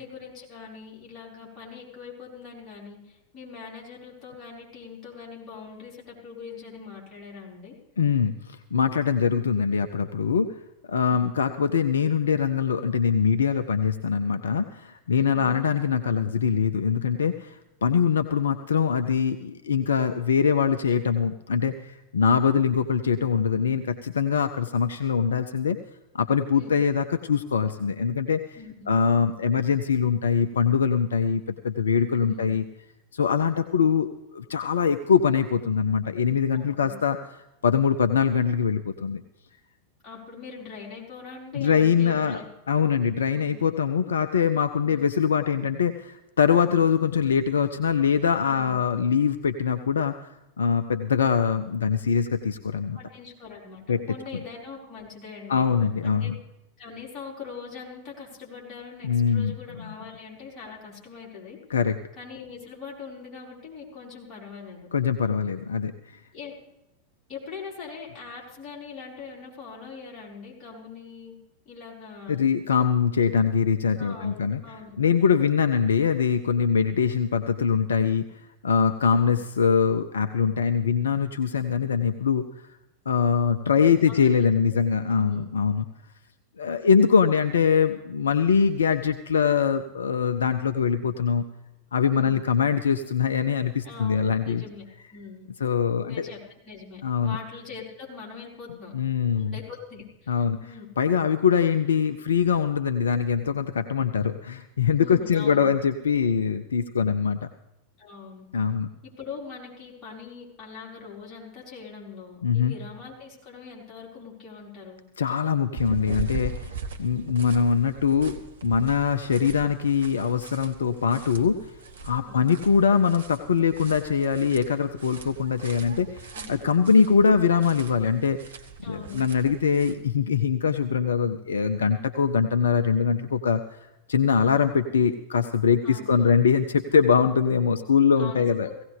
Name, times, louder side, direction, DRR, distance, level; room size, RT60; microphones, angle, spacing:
voice 1, 0.0-7.8 15.2-15.5 26.5-26.7 28.5-28.9 32.1-32.5 36.5-37.0 40.0-42.5 43.3-43.6 44.8-45.0 48.4-48.8 52.9-55.7 56.0-56.3 56.8-61.6 62.2-64.9 66.3-66.6 67.3-71.4 71.6-72.4 74.0-75.0 79.1-79.4 83.7-84.5 85.0-85.5 86.8-87.1 92.1-92.4 93.8-95.5 96.0-98.9 99.3-100.9 104.1-104.2 105.0-105.7 108.0-108.5 109.0-115.0 122.2-122.4 126.3-126.5 128.8-129.2 135.8-136.2 137.1-137.3 138.2-138.7, left 5 dB, 25° left, -4 dB, 5.0 m, -42 dB
voice 2, 8.0-10.5 10.9-25.8 26.1-28.6 28.9-32.6 33.1-37.2 37.6-39.2 41.5-42.4 42.7-50.3 50.6-53.0 53.9-54.0 55.5-56.4 59.0-59.5 61.7-62.0 64.9-66.2 72.3-74.6 75.0-78.2 78.6-82.5 83.1-85.9 86.6-91.4 91.9-94.6 95.6-96.3 97.0-97.4 98.9-99.6 100.3-100.6 101.0-107.4 108.5-108.9 112.4-112.8 115.2-116.7 117.0-121.7 122.0-128.4 128.9-133.8 134.1-138.7, left 6 dB, 70° left, 9 dB, 0.5 m, -23 dB
sound 1, 115.8-129.9, right 4 dB, 65° right, 1.4 m, -40 dB
17.0 x 16.5 x 3.4 m, 0.93 s
figure-of-eight pair, 90°, 0 cm